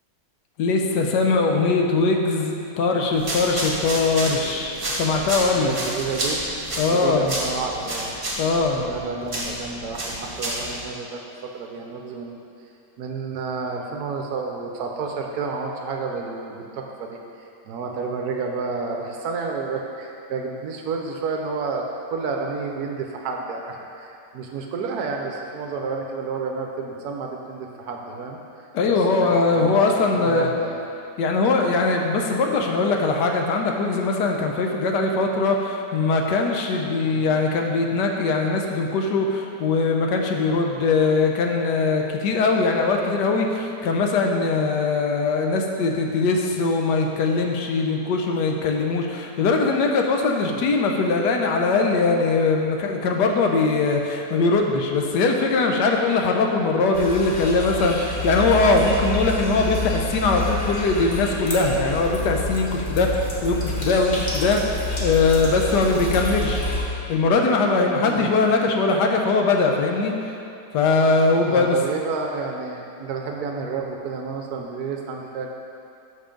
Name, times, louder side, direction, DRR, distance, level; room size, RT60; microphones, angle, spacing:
voice 1, 0.6-4.7 5.0-5.8 6.8-7.4 8.4-8.9 28.7-30.5 31.2-64.6 65.0-66.6 67.1-70.1 70.7-71.8, left 3 dB, 75° left, 2 dB, 1.2 m, -21 dB
sound 1, 3.1-10.8, right 1 dB, 25° right, 0.7 m, -30 dB
voice 2, 5.5-6.4 6.8-8.1 8.8-12.4 13.0-21.8 22.1-30.8 37.0-37.2 50.6-50.7 68.0-68.5 71.5-75.5, right 4 dB, 70° right, 1 dB, 1.0 m, -30 dB
sound 2, 56.9-66.8, left 1 dB, 30° left, 0.9 m, -28 dB
6.1 x 5.5 x 5.1 m, 2.6 s
omnidirectional pair, 1.9 m